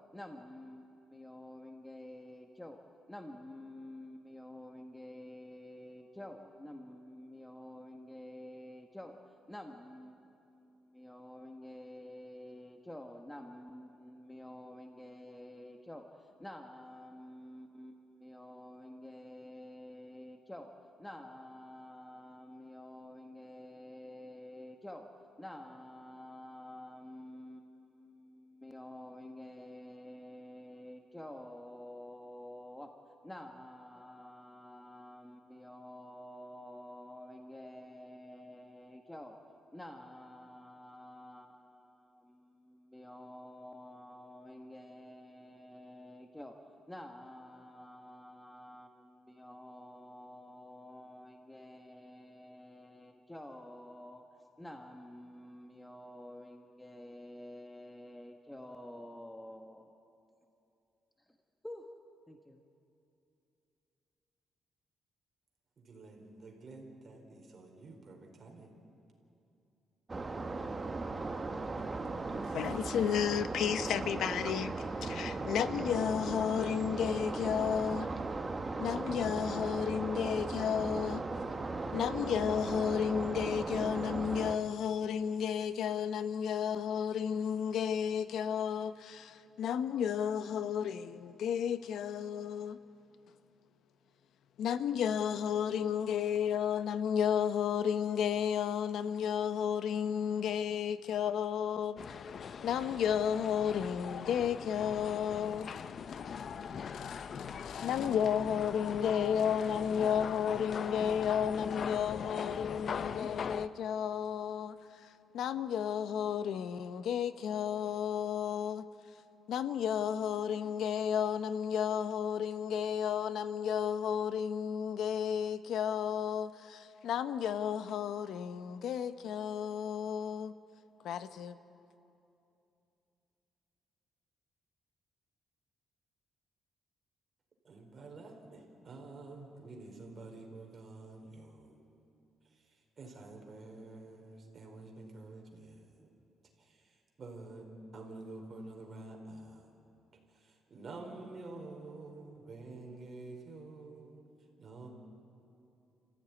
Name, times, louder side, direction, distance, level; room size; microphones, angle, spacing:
voice 1, 0.1-2.8 3.1-9.1 9.5-20.7 21.0-25.1 25.4-32.9 33.2-39.4 39.7-46.6 46.9-54.2 54.6-59.9 61.2-61.4 61.6-61.9 62.3-62.7, left 1 dB, 10° left, 1.2 m, -49 dB
voice 2, 65.8-68.8 137.6-141.9 142.4-146.1 146.6-147.7 147.9-149.8 150.3-154.2 154.6-154.9, right 2 dB, 40° right, 4.4 m, -49 dB
sound 1, 70.1-84.6, right 3 dB, 25° right, 1.1 m, -37 dB
voice 3, 72.4-78.1 78.8-81.2 81.9-92.8 94.6-102.0 102.6-105.7 106.9-118.8 119.5-130.5 131.0-131.6, left 8 dB, 80° left, 0.9 m, -33 dB
sound 2, 102.0-113.7, left 6 dB, 50° left, 0.6 m, -41 dB
28.5 x 15.0 x 9.8 m
cardioid pair, 120°, 0 cm